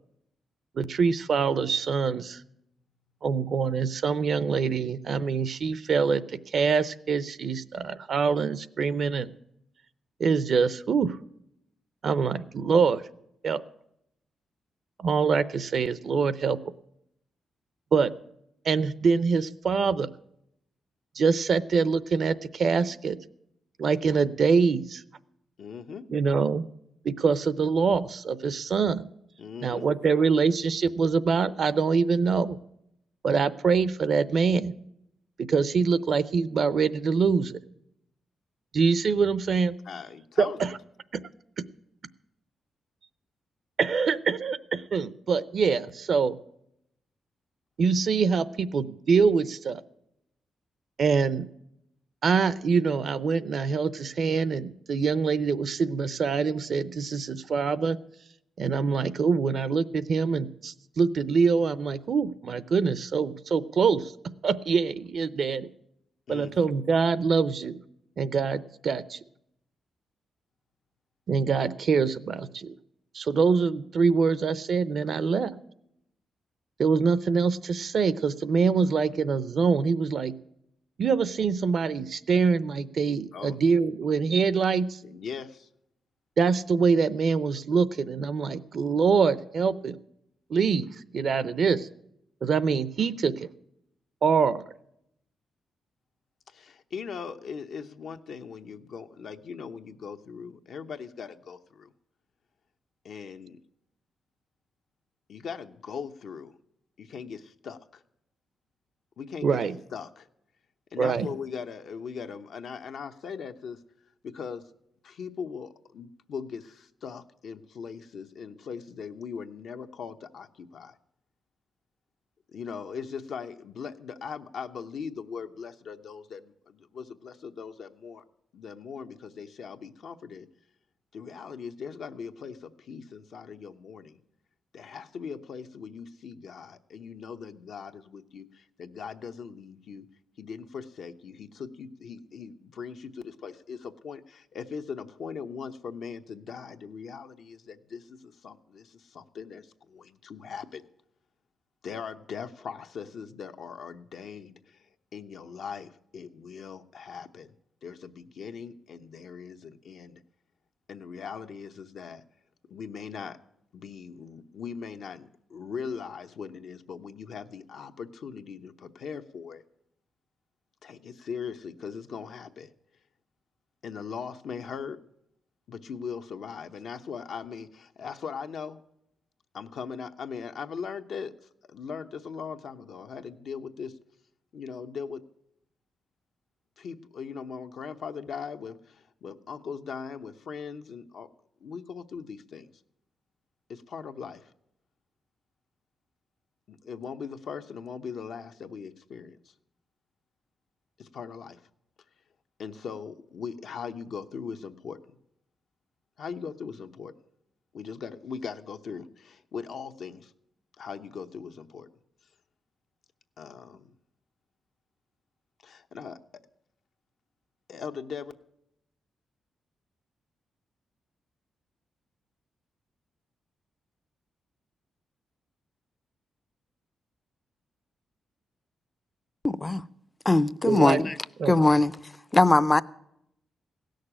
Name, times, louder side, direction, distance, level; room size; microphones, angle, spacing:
voice 1, 0.8-2.4 3.2-9.3 10.2-11.2 12.0-13.0 13.4-13.6 15.0-16.6 17.9-18.1 18.6-20.1 21.2-23.2 23.8-25.0 26.1-26.6 27.0-29.0 29.6-32.6 33.2-34.7 35.4-37.6 38.7-39.8 40.4-40.7 41.1-41.2 41.6-41.7 43.8-46.4 47.8-49.8 51.0-51.5 52.2-58.0 58.6-64.1 64.4-65.7 66.3-67.8 68.2-69.2 71.3-72.7 73.1-75.5 76.8-80.3 81.0-85.0 86.4-90.0 90.5-91.9 92.4-93.5 94.2-94.6 109.4-109.8 111.0-111.3 230.7-231.0 231.4-231.5, right 5 dB, 60° right, 0.6 m, -24 dB
voice 2, 25.6-26.0 29.4-29.9 39.8-40.6 66.3-66.7 83.3-83.6 85.0-85.7 96.5-101.9 103.0-103.6 105.3-106.5 107.0-108.0 109.2-109.6 109.9-110.3 110.9-113.8 114.2-114.6 115.0-121.0 122.5-128.2 128.5-130.5 131.1-134.2 134.7-140.1 140.4-150.9 151.8-154.8 155.1-157.5 157.8-160.2 160.9-162.2 162.7-163.4 163.7-169.6 170.8-172.7 173.8-175.0 175.7-178.8 179.5-181.3 181.7-184.0 184.5-185.2 186.8-191.3 191.6-192.7 193.7-194.5 196.7-199.5 201.0-201.6 202.6-205.2 206.2-207.1 207.7-210.3 210.8-211.9 213.4-213.9 215.6-216.2 217.7-218.3, left 6 dB, 70° left, 0.8 m, -40 dB
voice 3, 229.4-229.8 230.3-231.1 231.5-231.9 232.3-232.8, left 2 dB, 20° left, 0.5 m, -20 dB
16.5 x 6.5 x 9.9 m
cardioid pair, 95°, 0 cm